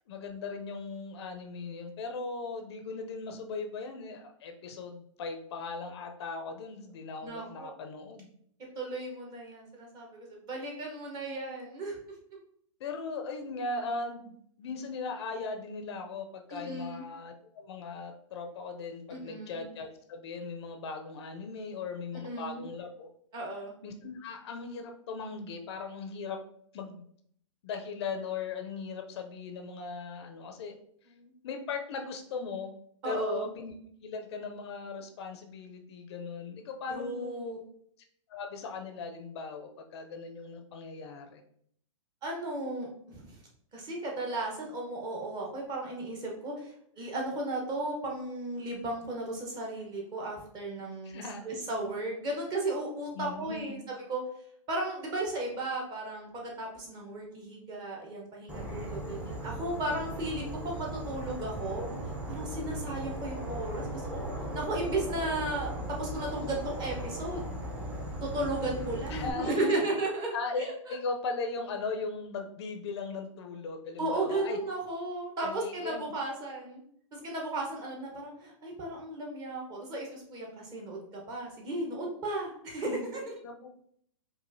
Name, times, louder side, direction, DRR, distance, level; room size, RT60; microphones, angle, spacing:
voice 1, 0.1-8.3 12.8-14.3 14.6-23.1 23.8-26.4 26.7-27.1 27.6-30.8 31.4-32.7 33.0-33.7 34.0-37.5 38.3-41.4 51.0-51.4 53.1-53.8 69.1-69.8 70.3-74.6 75.4-76.1 82.8-83.1 83.4-83.7, left 4 dB, 55° left, 5 dB, 0.5 m, -38 dB
voice 2, 7.2-7.7 8.8-12.0 16.5-17.0 19.1-19.6 22.2-22.6 23.3-23.7 31.2-31.3 33.0-33.5 36.9-37.6 42.2-43.4 43.7-54.2 54.7-61.9 62.3-67.5 68.2-71.0 74.0-76.8 77.1-83.3, right 2 dB, 25° right, -1 dB, 1.0 m, -35 dB
Insect / Frog, 58.5-69.3, right 1 dB, 10° right, 0.6 m, -37 dB
4.7 x 2.4 x 2.6 m, 0.66 s
hypercardioid pair, 140°, 17 cm